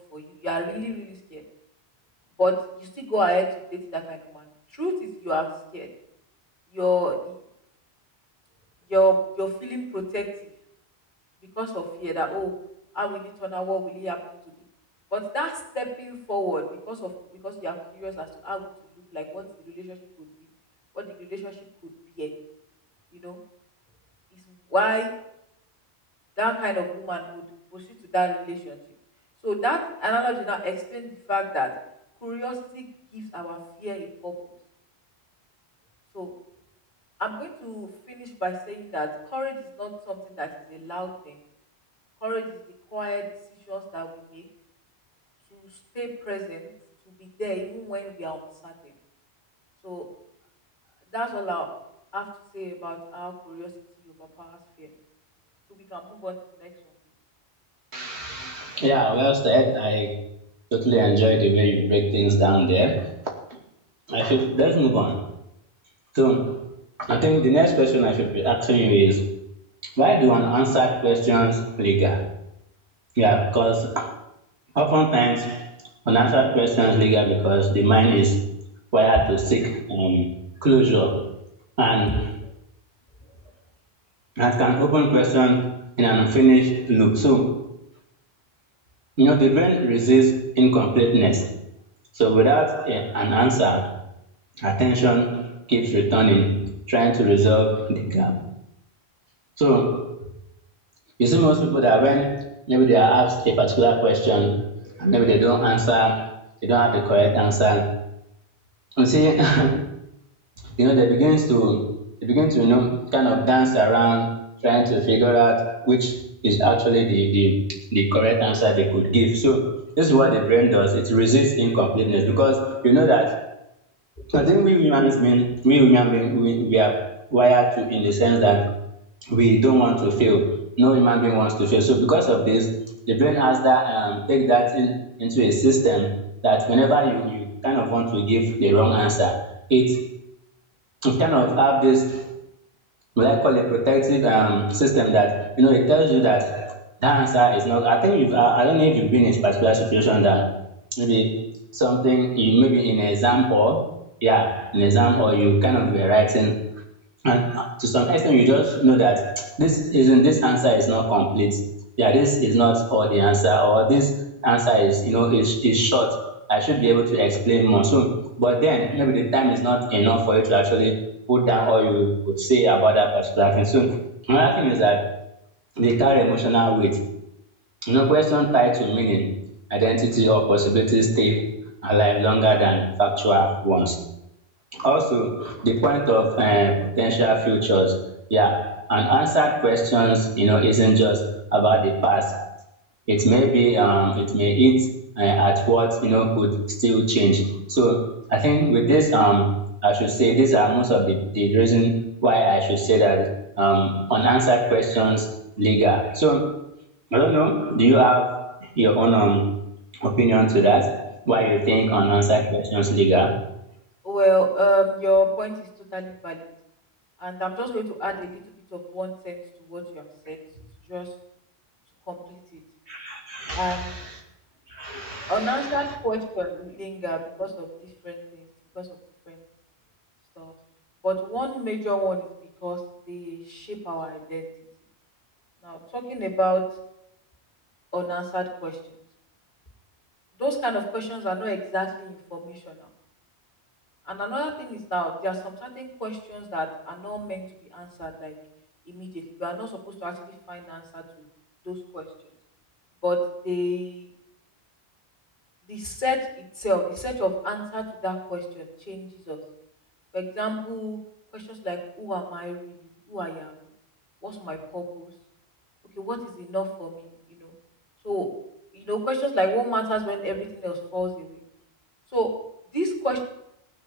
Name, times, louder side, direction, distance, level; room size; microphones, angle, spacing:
voice 1, 0.1-1.4 2.4-3.5 3.9-4.5 4.7-5.9 6.7-7.3 8.9-10.3 11.6-12.5 12.9-14.4 15.1-17.1 17.4-18.6 19.1-20.0 20.9-21.5 22.2-22.3 23.1-23.4 24.7-25.1 26.4-27.4 27.7-27.8 28.1-28.8 29.4-31.7 32.2-32.8 33.1-34.3 36.1-36.3 37.2-41.3 42.2-42.4 42.9-43.2 43.7-44.4 45.5-45.7 45.9-46.7 47.4-48.9 49.8-50.0 51.1-51.7 52.1-52.2 52.5-53.7 54.0-54.1 54.4-54.9 55.9-56.7 82.1-82.2 211.8-212.0 214.0-215.5 215.9-216.4 217.2-218.4 218.7-219.4 219.7-220.4 220.9-221.1 222.1-222.6 223.5-224.0 225.3-227.7 228.0-228.5 228.7-228.9 229.3-229.4 230.4-230.5 231.0-232.3 232.6-232.8 233.1-234.5 235.6-236.6 237.9-238.8 240.4-242.8 244.1-247.4 247.7-248.3 248.9-249.1 249.4-249.7 250.0-251.0 251.6-252.0 253.0-254.1 255.7-256.2 256.6-259.4 260.1-261.0 261.3-262.7 263.1-263.5 264.2-265.1 266.0-267.5 268.0-268.3 268.7-271.4 272.1-272.3 272.7-273.2, equal, 45° left, 3.3 m, -28 dB
voice 2, 57.9-60.2 60.7-63.1 64.1-65.3 66.1-66.7 67.0-69.3 70.0-72.3 73.2-74.2 74.7-75.7 76.1-78.4 78.9-80.3 80.6-81.3 81.8-82.3 84.4-87.7 89.2-91.5 92.2-94.0 94.6-98.4 99.6-100.2 101.2-108.0 109.0-109.9 110.6-117.6 117.9-123.6 124.3-128.8 129.3-132.8 133.1-139.4 139.7-140.1 141.0-142.3 143.2-150.6 151.0-151.5 151.7-153.9 154.2-156.6 157.2-161.7 162.0-171.0 171.3-174.0 174.3-175.1 175.8-177.1 177.8-179.4 179.7-181.6 181.8-184.0 184.7-192.5 193.1-206.6 207.1-209.5 210.0-213.4 222.9-223.9 224.7-225.4, right 2 dB, 80° right, 3.0 m, -19 dB
17.5 x 6.6 x 8.8 m
omnidirectional pair, 1.1 m